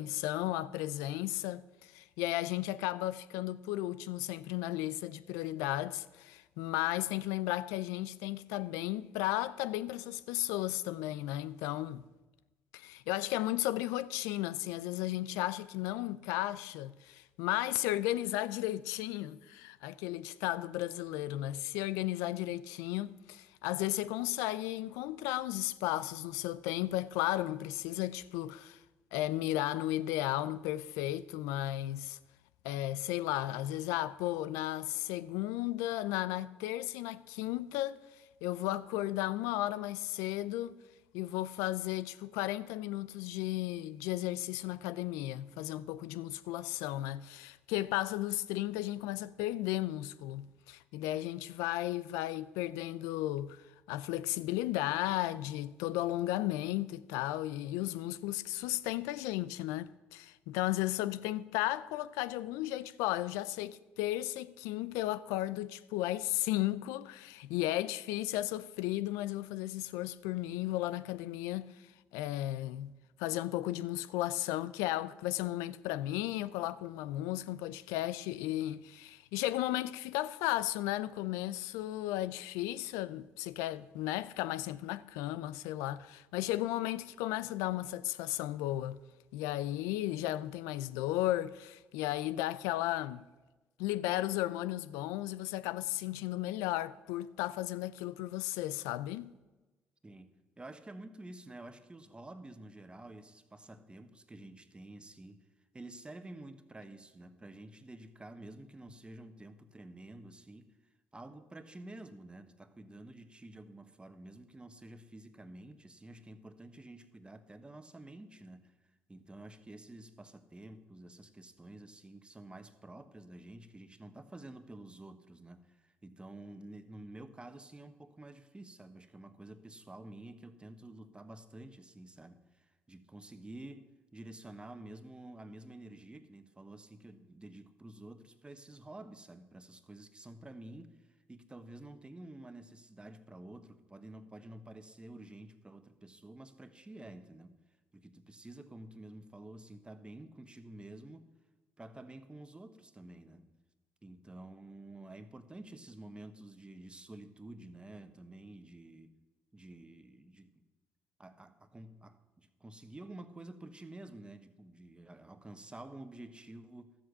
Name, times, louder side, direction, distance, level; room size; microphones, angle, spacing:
voice 1, 0.0-12.0 12.7-28.8 29.1-32.2 32.6-38.0 38.4-40.8 41.1-53.6 53.9-71.7 72.1-89.0 89.3-93.3 93.8-99.3, left 15 dB, 80° left, 0.4 m, -34 dB
voice 2, 100.0-105.4 105.7-110.7 111.1-118.7 119.1-133.9 134.1-147.6 147.9-151.3 151.8-153.5 154.0-159.1 159.5-160.6 161.2-167.0, right 1 dB, 20° right, 1.3 m, -50 dB
13.0 x 7.8 x 6.8 m
hypercardioid pair, 55°, 5 cm